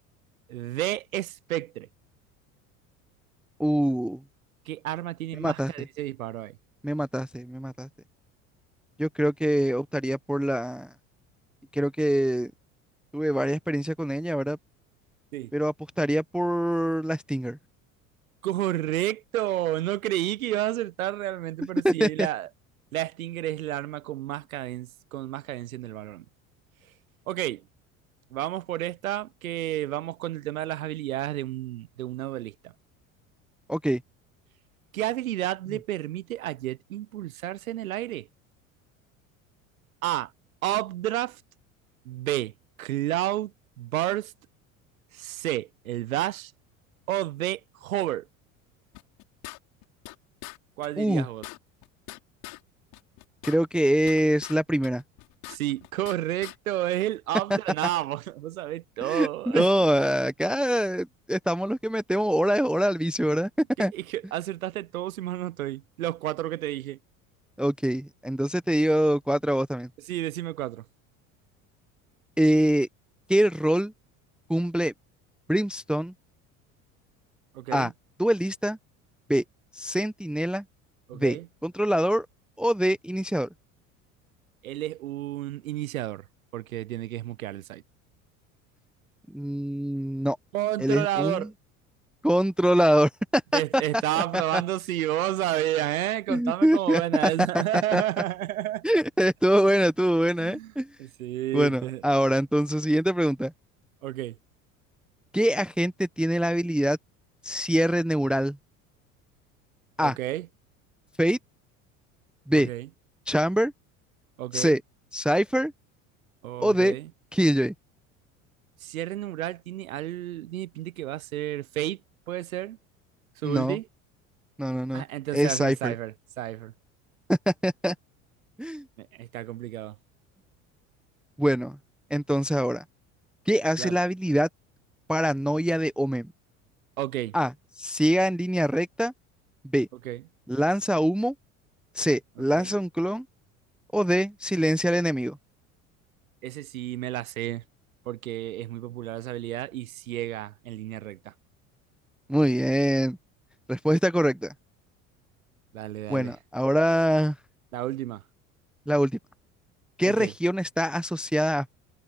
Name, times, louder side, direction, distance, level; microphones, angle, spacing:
voice 1, 0.5-1.9 4.7-6.6 15.3-15.5 18.4-22.5 22.9-26.2 27.3-27.6 28.3-32.7 34.9-38.3 40.0-40.3 40.6-41.4 42.1-42.5 42.8-44.3 45.1-46.5 47.1-48.3 50.8-51.5 55.5-59.7 63.8-67.0 70.1-70.8 77.5-77.9 81.1-81.5 84.6-86.3 86.5-87.8 90.5-91.5 93.5-98.8 100.4-100.7 101.0-102.0 104.0-104.3 110.0-110.5 112.5-112.9 114.4-114.8 116.4-117.1 118.8-122.0 122.3-122.8 123.4-123.9 124.9-126.7 129.0-129.9 133.8-134.0 137.0-137.3 140.0-140.2 142.5-142.7 146.4-147.6 148.1-151.3 155.7-156.3 157.7-158.2 160.0-160.3, right 14 dB, 85° right, 0.8 m, -31 dB
voice 2, 3.6-4.2 5.4-5.7 6.8-7.9 9.0-10.9 11.7-12.5 13.1-14.6 15.5-17.6 21.8-22.3 33.7-34.0 51.0-51.3 53.4-55.0 57.5-57.6 59.0-63.5 63.8-63.9 67.6-69.9 72.4-72.9 73.3-73.9 74.5-74.9 75.5-76.1 77.7-77.9 78.2-78.8 79.3-79.4 79.7-80.6 81.1-82.3 82.6-83.5 89.3-90.4 90.8-91.5 92.2-94.0 94.3-94.6 96.3-97.0 97.5-98.0 98.8-100.9 101.5-103.5 105.3-107.0 107.4-108.6 110.0-110.2 111.2-111.4 112.5-112.7 113.3-113.7 114.5-114.8 115.1-115.7 116.6-117.0 117.3-117.7 123.4-123.8 124.6-125.0 125.3-125.9 127.3-127.9 128.6-128.8 131.4-131.8 132.1-132.8 133.5-134.5 135.1-136.3 137.3-137.5 137.8-139.1 139.7-139.9 140.5-141.3 141.9-143.2 143.9-145.4 152.3-153.2 153.7-154.5 156.1-157.3 158.9-159.1 160.0-161.7, equal, ahead, 1.0 m, -24 dB
sound 1, 48.9-50.2 50.4-50.6 50.8-50.9 51.2-52.6 52.9-54.6 54.8-56.2 56.4-56.6, left 23 dB, 60° left, 4.0 m, -43 dB
hypercardioid pair, 75°, 41 cm